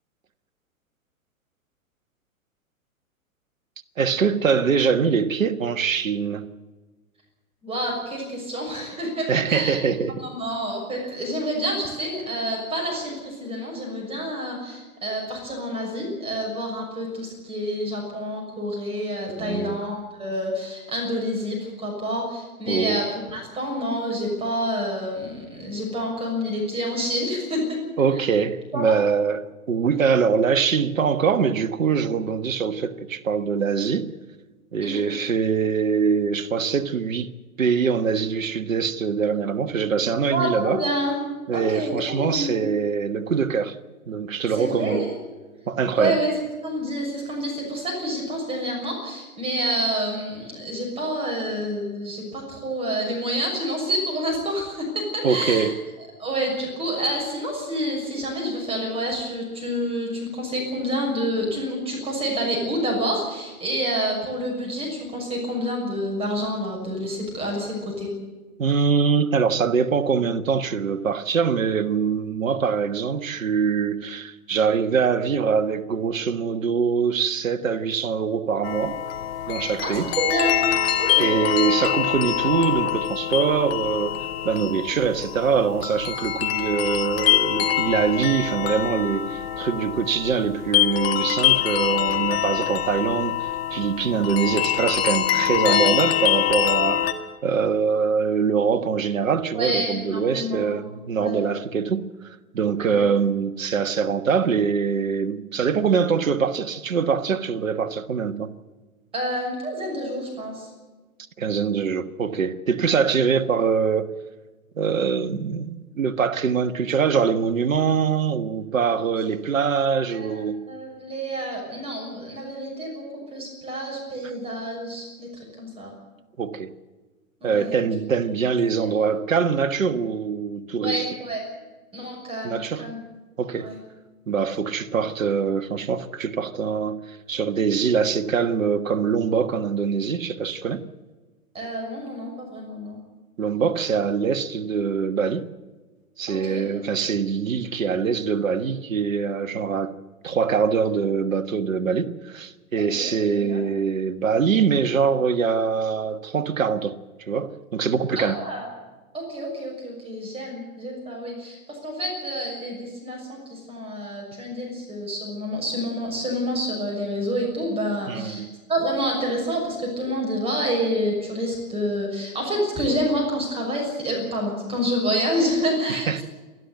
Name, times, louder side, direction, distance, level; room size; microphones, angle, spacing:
voice 1, 4.0-6.5 9.3-10.3 19.3-19.8 22.7-23.1 28.0-34.2 34.7-37.3 37.6-40.9 41.5-43.8 44.1-45.1 45.7-46.2 55.2-55.8 68.6-79.0 79.5-80.1 81.2-97.1 97.4-108.5 111.4-114.2 114.8-120.7 126.4-126.7 127.4-131.1 132.4-132.9 133.4-133.7 134.3-140.9 143.4-145.5 146.2-150.0 150.2-157.0 157.3-158.4 168.1-168.5 175.9-176.2, right 6 dB, 65° right, 1.5 m, -23 dB
voice 2, 7.6-9.8 10.2-27.8 28.1-28.2 28.7-28.9 34.8-35.0 40.3-41.1 41.5-42.5 44.5-45.1 45.9-46.3 46.6-55.7 56.2-68.1 79.8-80.6 81.0-81.3 99.5-100.8 101.2-101.5 102.8-103.1 109.1-110.7 112.8-113.0 120.1-120.3 120.7-123.0 123.3-125.9 127.4-128.0 128.7-128.9 130.8-131.4 131.9-133.0 133.6-133.8 141.5-143.0 146.3-146.8 152.8-153.6 158.1-158.7 159.1-176.2, equal, 15° right, 6.4 m, -28 dB
sound 1, 78.6-97.1, left 11 dB, 40° left, 1.8 m, -24 dB
28.5 x 12.5 x 8.1 m
figure-of-eight pair, 115°, 43 cm